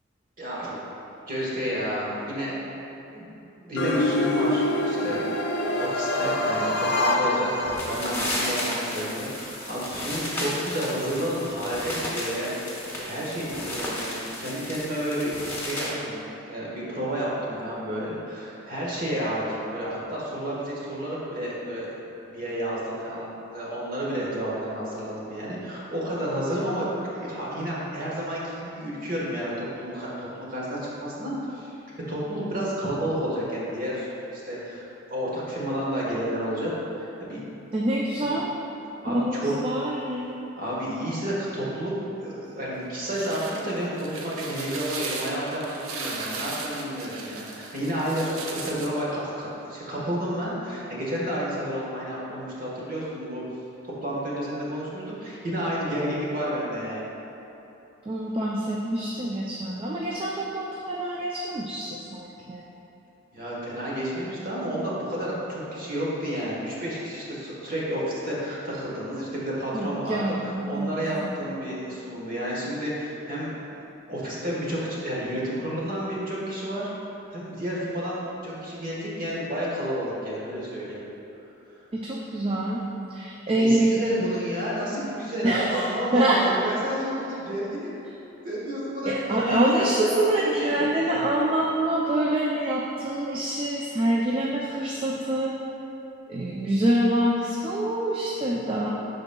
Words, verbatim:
Gözde ya yine benim üzgünüm var. İşte ofiste yani toplantı olacak. Patrondan bir şey almak üzerine. Abi sunum çok güzel hazırladım. Harika gidiyor yani. Her şey çok güzel olmuş. Kendi kendime böyle bir şey yaptım. Ee, bir prova yaptım falan böyle. Her şeye hakim. Böyle hatta sorulabilecek soruları bile böyle bir yere yazdım falan. Ee, Onları bile cevaplayan hazırladım yani. O kadar hazırım ama ha- yine her zamanki gibi ürküyorum yani topluluğun, topluluğun karşısına çıkmasına. Ve topluluk biraz kalabalık olacak yani diğer işte ortak firmadan da gelenler olacak. Ya bir E ne güzel. abi Olması çok daha iyi. abi iyiyse de topluluk e, yani kişi sayısı arttıkça benim konuşma bir heyecanlanıyorum. Hayatım anlatamıyorum yani. Ne yapacağımı bilmiyorum yani. E yine aynı server'a kap, kap- şey, kapıldım ben. E geçen de aynı server aynı olmuştu hatırlıyorsun. Bu toplantı öncesinde konuşmuştuk. Yine aynı gerginlik var bende yani. Onu bahsetmiştin geçen de. Ama geçen toplantı fena geçmemişti sanki. Ya fena geçmemişti ama onda bu kadar çok kişi yoktu yani. Üç beş kişi işte sü- sürekli ofiste takıldınız. İşte bir de patron Yok vardı. ya. Onlara yaptığım bir sunumdu. Yani şimdi hem ofiste birçok kişi- yani yönetim kurulundan birçok kişi var. Hem diğer firmadan çok kişi gelecek yani baya kalabalık yani öyle söyleyeyim. E çok güzel. Ezikler bunu ya. Nasıl güzel abi anlamadım. Ben sana söyledik. Sen diyorsun bana E, a- ama işte ezikler. sana kendini anlatma, böyle hani yaptığın işi sergileme fırsatı, e, güzel olan kısmı o işte daha.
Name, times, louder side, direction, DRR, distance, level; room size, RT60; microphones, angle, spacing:
voice 1, 0.4-0.8 1.3-2.6 3.1-3.3 3.6-5.3 5.6-21.9 22.2-26.9 27.1-31.7 32.1-34.8 35.1-36.7 37.0-37.4 38.2-38.3 39.0-39.5 40.5-53.4 53.8-57.1 63.3-73.8 74.1-76.9 77.3-81.0 83.5-87.9 88.4-90.9, equal, 40° right, -6 dB, 1.2 m, -31 dB
sound 1, 3.8-8.4, left 1 dB, 55° left, 0.5 m, -25 dB
sound 2, 7.6-15.9, left 1 dB, 10° left, 0.9 m, -33 dB
voice 2, 37.7-38.5 39.1-40.3 58.1-62.7 69.7-71.3 81.9-82.8 83.1-84.0 85.4-85.8 86.1-86.6 89.0-95.5 96.3-98.9, right 1 dB, 25° right, -3 dB, 0.3 m, -25 dB
sound 3, 42.9-49.0, right 4 dB, 80° right, 0.6 m, -37 dB
10.5 x 4.0 x 2.2 m, 3.0 s
head